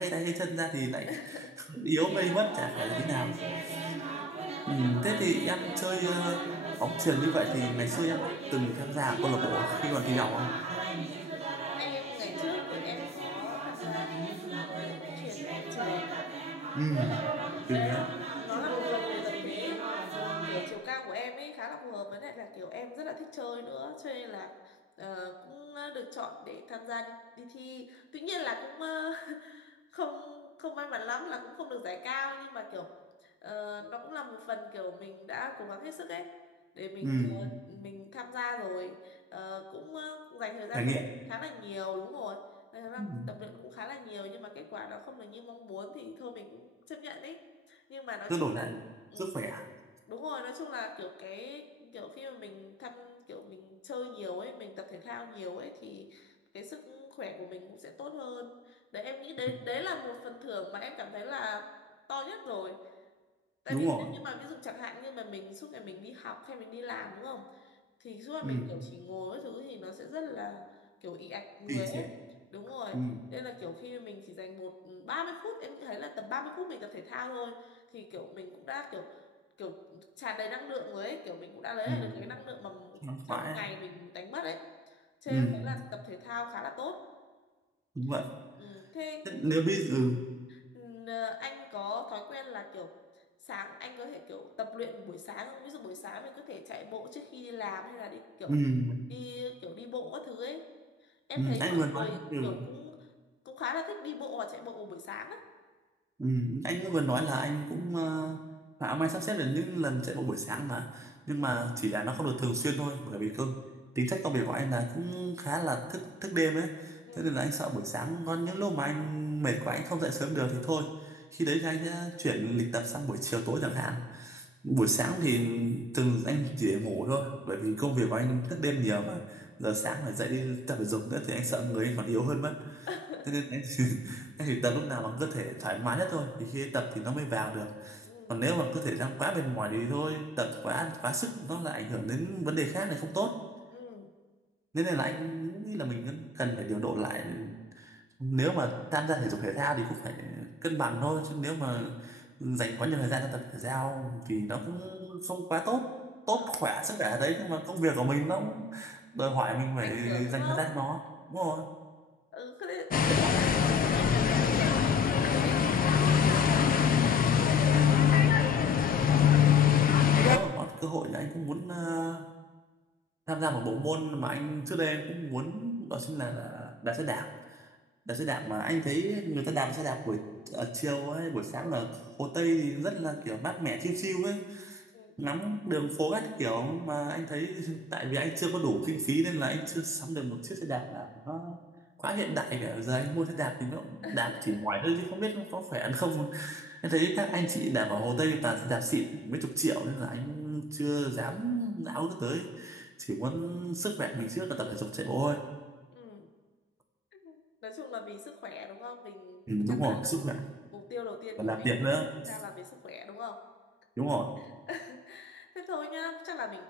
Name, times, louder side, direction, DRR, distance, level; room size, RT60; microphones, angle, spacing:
voice 1, 0.0-4.0 4.7-6.5 6.8-10.5 16.7-17.2 17.7-18.0 37.0-37.5 40.7-41.0 43.0-43.3 48.3-48.8 49.2-49.7 63.7-64.1 68.4-68.7 71.7-72.0 72.9-73.2 81.9-82.2 83.0-83.7 85.3-85.7 87.9-88.3 89.2-90.2 98.5-99.0 101.4-102.7 106.2-108.4 108.8-113.6 113.9-132.9 133.3-143.3 144.7-155.8 156.3-161.0 161.3-161.7 163.1-163.4 170.0-172.3 173.3-177.6 178.1-184.8 185.2-191.6 192.0-205.4 209.5-210.5 211.4-212.1 214.0-214.3, right 2 dB, 15° right, 4 dB, 1.4 m, -32 dB
voice 2, 1.1-1.5 4.1-4.3 11.2-14.4 14.7-16.2 17.4-20.0 20.5-32.9 33.2-36.3 36.7-40.9 41.3-42.4 42.7-47.4 47.7-48.7 49.1-49.4 50.1-61.7 62.1-62.8 63.6-63.9 64.2-67.7 68.0-70.7 71.0-72.1 72.5-73.0 73.3-79.2 79.6-83.0 83.3-87.0 88.6-89.5 90.7-92.9 93.5-98.5 99.1-100.7 101.3-103.1 103.4-105.4 111.4-111.5 117.1-117.3 128.0-128.3 132.9-133.3 134.4-134.6 138.0-138.4 143.7-144.1 156.4-156.5 159.8-160.6 162.3-163.5 163.8-165.7 166.2-168.5 184.9-185.2 194.0-194.6 205.9-206.3 207.1-207.4 207.6-209.4 209.8-210.2 210.7-211.7 212.2-213.4 214.7-216.6, left 5 dB, 65° left, 6 dB, 1.4 m, -40 dB
sound 1, 2.0-20.7, right 3 dB, 30° right, 1.3 m, -36 dB
sound 2, 162.9-170.4, left 8 dB, 45° left, 0.8 m, -24 dB
23.5 x 9.4 x 4.8 m, 1.3 s
wide cardioid pair, 155°, 20 cm